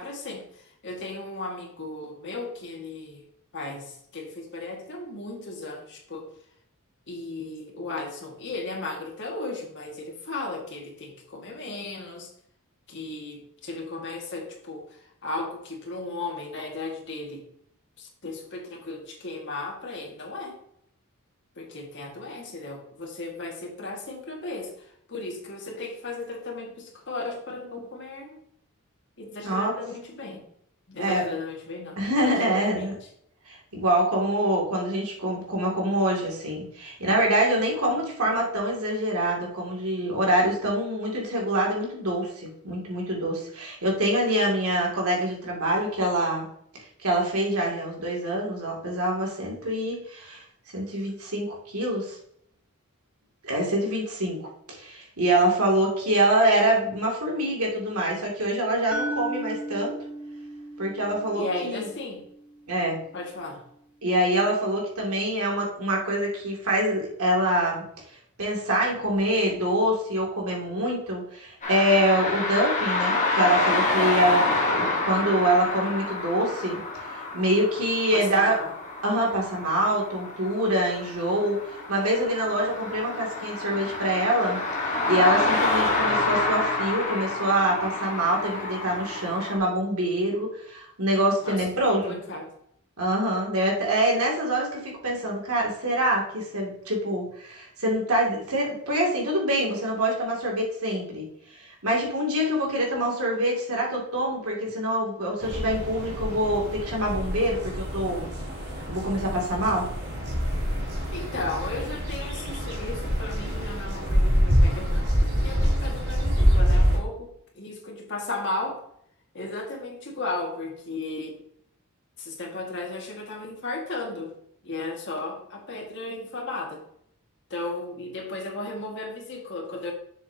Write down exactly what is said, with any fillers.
Assim, eu tenho um amigo meu que ele faz, que ele fez bariátrica há muitos anos, tipo, e o Alisson, e ele é magro até hoje, mas ele fala que ele tem que comer menos, que se ele começa, tipo, algo que para um homem na idade dele é super tranquilo de queimar, pra ele não é. Porque ele tem a doença, entendeu? Você vai ser pra sempre obesa. Por isso que você tem que fazer tratamento psicológico para não comer exageradamente bem. É, Exageradamente bem, não. é, Exageradamente. igual como quando a gente come, como eu como hoje, assim. E na verdade eu nem como de forma tão exagerada, eu como de horários tão muito desregulados e muito doce, muito, muito doce. Eu tenho ali a minha colega de trabalho que ela, que ela fez já ali há uns dois anos, ela pesava cem e, cento e vinte e cinco quilos, é cento e vinte e cinco. E ela falou que ela era uma formiga e tudo mais, só que hoje ela já não come mais tanto, porque ela E falou ainda que. assim, É, pode falar. e aí ela falou que também é uma, uma coisa que faz ela pensar em comer doce ou comer muito, é o dumping, né? Que ela falou que ela- quando ela come muito doce, meio que é Passa dá, mal. aham, passa mal, tontura, enjoo. Uma vez ali na loja eu comprei uma casquinha de sorvete pra ela e ela simplesmente começou a suar frio, começou a passar mal, teve que deitar no chão, chamar bombeiro, um negócio Nossa, que tenebroso. complicado. Aham, daí É nessas horas que eu fico pensando, cara, será que isso é, tipo, você não tá. Você, porque assim, tudo bem, você não pode tomar sorvete sempre. Mas, tipo, um dia que eu vou querer tomar um sorvete, será que eu tomo? Porque senão, eu- se eu estiver em público, eu vou ter que chamar bombeiro, porque eu tô. Vou começar a passar mal? Então, eu já tenho esse isso pra mim, não é uma coisa que me pega tanto. E eu tenho pego na desculpa, né? Um pouco risco de passar mal, exatamente igual, porque esses tempos atrás eu achei que eu tava infartando. E era só a pedra inflamada. Então, e depois eu vou remover a vesícula. Quando eu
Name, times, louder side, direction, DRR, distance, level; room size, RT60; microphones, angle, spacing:
voice 1, 0.0-3.2 3.5-6.3 7.1-12.3 12.9-17.5 18.0-20.6 21.6-28.4 29.2-30.4 30.9-32.9 61.3-62.3 63.1-63.7 78.1-78.7 91.4-92.5 111.1-118.8 119.3-121.4 122.2-124.3 124.6-126.8 127.5-129.9, left 2 dB, 55° left, 0 dB, 1.8 m, -35 dB
voice 2, 32.0-32.9 33.5-46.5 47.0-50.4 50.7-52.2 53.4-54.4 54.7-59.9 60.8-61.8 62.7-63.0 64.0-67.8 68.4-76.8 77.3-78.6 79.0-92.2 93.0-101.3 101.6-108.3 108.9-109.9, right 1 dB, 85° right, -2 dB, 2.5 m, -25 dB
sound 1, 58.9-63.0, right 1 dB, 5° right, 0.6 m, -36 dB
Cars passing ona quiet road, 71.6-89.6, left 2 dB, 35° left, 1.4 m, -28 dB
Grasshoppers Alps, 105.4-117.0, equal, 50° right, 2.9 m, -25 dB
7.2 x 7.1 x 2.8 m, 0.69 s
head